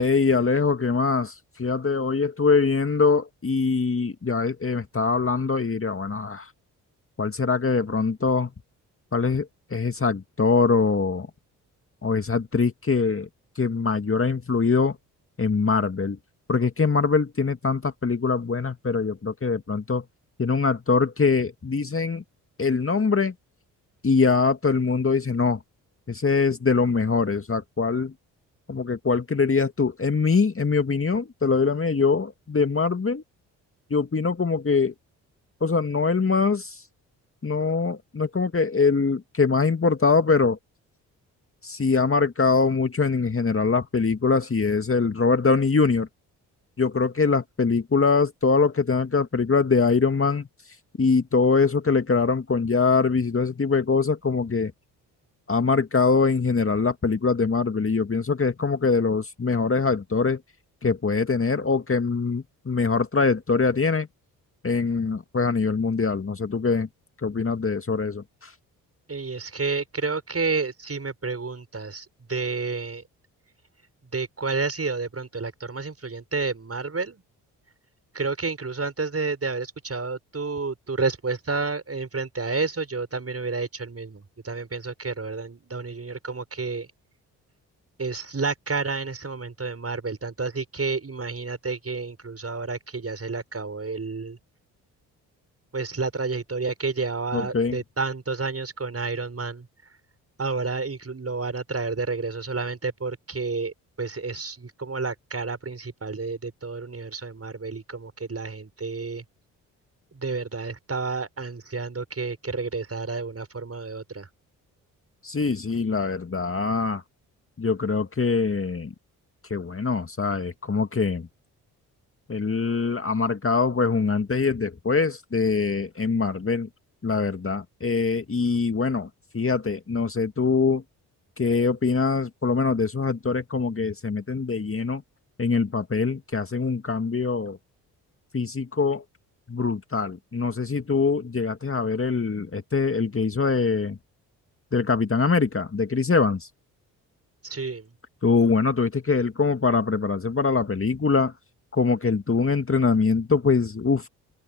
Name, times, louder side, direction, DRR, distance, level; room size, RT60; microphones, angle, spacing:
voice 1, 0.0-6.5 7.2-8.5 9.1-11.3 12.0-13.3 13.6-15.0 15.4-16.2 16.5-20.0 20.4-22.2 22.6-23.3 24.0-25.6 26.1-28.1 28.7-33.2 33.9-34.9 35.6-36.8 37.4-40.6 41.6-46.1 46.8-50.5 51.0-54.7 55.5-60.4 60.8-64.1 64.6-66.9 67.2-68.5 97.3-97.8 115.2-117.0 117.6-118.9 119.5-121.3 122.3-126.7 127.0-129.1 129.3-130.8 131.4-135.0 135.4-137.6 138.3-139.0 139.5-144.0 144.7-146.5 148.2-151.3 151.7-154.1, left 4 dB, 30° left, 2.2 m, -23 dB
voice 2, 69.1-73.0 74.1-77.2 78.1-86.9 88.0-94.4 95.7-99.7 100.4-109.2 110.1-114.3 147.4-147.9, right 4 dB, 35° right, 7.3 m, -30 dB
open air
hypercardioid pair, 45°, 44 cm